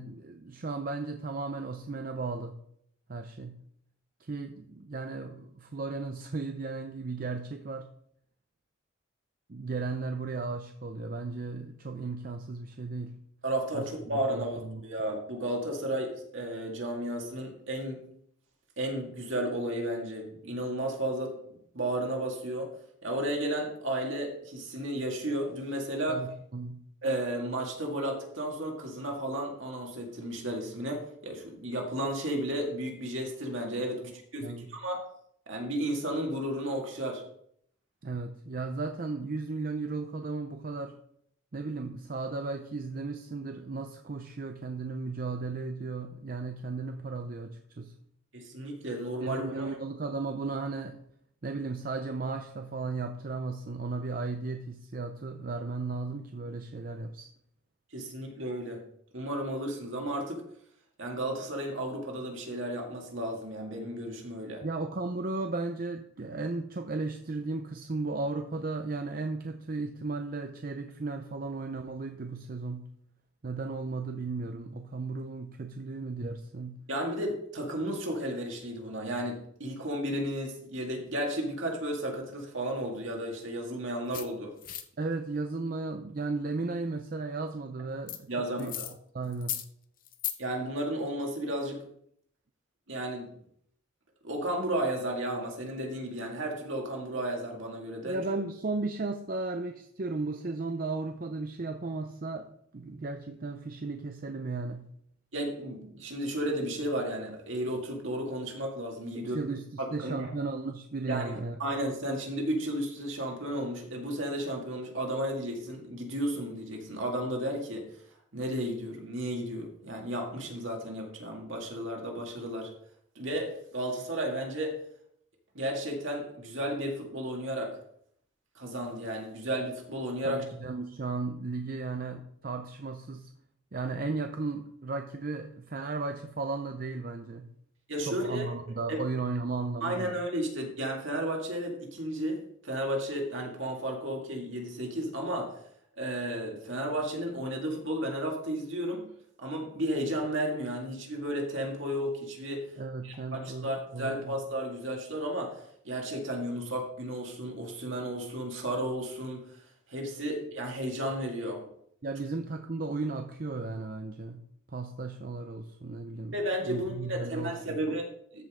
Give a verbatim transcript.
Şu an bence tamamen Osimhen'e bağlı her şey. Ki yani Florya'nın suyu diyen gibi bir gerçek var. Gelenler buraya aşık oluyor. Bence çok imkansız bir şey değil. Taraftar çok bağrına ya. Bu Galatasaray e, camiasının en en güzel olayı bence. İnanılmaz fazla bağrına basıyor. Ya oraya gelen aile hissini yaşıyor. Dün mesela Evet. e, maçta gol attıktan sonra kızına falan anons ettirmişler ismini. Ya şu yapılan şey bile büyük bir jesttir bence. Evet, küçük Evet. gözüküyor ama yani bir insanın gururunu okşar. Evet. Ya zaten yüz milyon euroluk adamı bu kadar, ne bileyim, sahada belki izlemişsindir, nasıl koşuyor, kendini mücadele ediyor. Yani kendini paralıyor açıkçası. Kesinlikle yüz normal milyon buna euroluk adama bunu hani, ne bileyim, sadece maaşla falan yaptıramazsın. Ona bir aidiyet hissiyatı vermen lazım ki böyle şeyler yapsın. kesinlikle öyle. Umarım alırsınız ama artık yani Galatasaray'ın Avrupa'da da bir şeyler yapması lazım yani benim görüşüm öyle. Ya Okan Buruk'u bence en çok eleştirdiğim kısım bu. Avrupa'da yani en kötü ihtimalle çeyrek final falan oynamalıydı bu sezon. Neden olmadı bilmiyorum. Okan Buruk'un kötülüğü mü dersin? Yani bir de takımınız çok elverişliydi buna. Yani ilk on biriniz yedek. Gerçi birkaç böyle sakatınız falan oldu ya da işte yazılmayanlar oldu. Evet, yazılmaya yani Lemina'yı mesela yazmadı ve çok büyük Yazamadı. aynen. Yani bunların olması birazcık yani Okan Burak'a yazar ya ama senin dediğin gibi yani her türlü Okan Burak'a yazar bana göre de. Ya ben son bir şans daha vermek istiyorum. Bu sezonda Avrupa'da bir şey yapamazsa gerçekten fişini keselim yani. Yani şimdi şöyle de bir şey var yani eğri oturup doğru konuşmak lazım. Üç yıl Yiğidiyorum üst üste hakkını. şampiyon olmuş biri Yani yani. Evet. aynen sen şimdi üç yıl üst üste şampiyon olmuş. E, bu sene de şampiyon olmuş. Adama ne diyeceksin? Gidiyorsun mu diyeceksin. Adam da der ki nereye gidiyorum? Niye gidiyorum? Yani yapmışım zaten yapacağım. Başarılar da başarılar. Ve Galatasaray bence gerçekten güzel bir futbol oynayarak kazandı yani. Güzel bir futbol oynayarak Tabii ki de şu an ligi yani tartışmasız, yani en yakın rakibi Fenerbahçe falan da değil bence. ya Top şöyle anlamında, oyun oynama aynen anlamında. öyle işte. Yani Fenerbahçe evet ikinci. Fenerbahçe yani puan farkı okey yedi sekiz ama e, Fenerbahçe'nin oynadığı futbolu ben her hafta izliyorum. Ama bir heyecan vermiyor. Yani hiçbir böyle tempo yok. Hiçbir Evet, tempo. açılar, güzel Evet. paslar, güzel şutlar ama gerçekten Yunus Akgün olsun, Osimhen olsun, Sara olsun hepsi yani heyecan veriyor. Ya bizim takımda oyun akıyor yani bence. Paslaşmalar olsun, ne Ve bileyim, bence bunun yine mücadele temel olsun. sebebi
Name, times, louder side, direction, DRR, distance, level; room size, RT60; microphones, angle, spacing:
voice 1, 0.0-2.6 3.1-3.6 4.2-7.9 9.5-13.2 13.7-14.8 26.1-26.8 34.0-34.1 34.4-34.7 38.0-40.9 41.5-47.9 49.2-51.0 51.4-57.3 64.6-72.9 73.4-76.9 85.0-89.6 98.0-102.5 102.7-104.9 109.1-111.6 130.2-133.3 133.7-137.5 138.1-140.1 152.8-154.4 162.0-166.4 166.6-167.8, right 3 dB, 40° right, 5 dB, 0.5 m, -35 dB
voice 2, 13.4-18.1 18.8-22.7 23.0-26.2 27.0-35.0 35.5-37.2 48.3-49.8 57.9-58.9 59.1-60.4 61.0-64.6 76.9-84.6 88.3-88.9 90.4-91.9 92.9-93.3 94.2-98.2 105.3-109.4 109.8-110.3 111.1-117.9 118.3-122.7 123.2-124.8 125.5-127.8 128.6-130.4 137.9-138.5 138.9-139.0 139.8-145.6 146.0-149.1 149.4-152.8 153.0-161.7 166.3-168.5, right 1 dB, 65° right, 1 dB, 2.1 m, -33 dB
sound 1, 84.1-84.2 84.6-84.8 88.1-88.2 88.6-88.9 89.3-89.6 90.0-90.3, left 11 dB, 40° left, 0.7 m, -35 dB
13.5 x 5.4 x 3.7 m, 0.69 s
head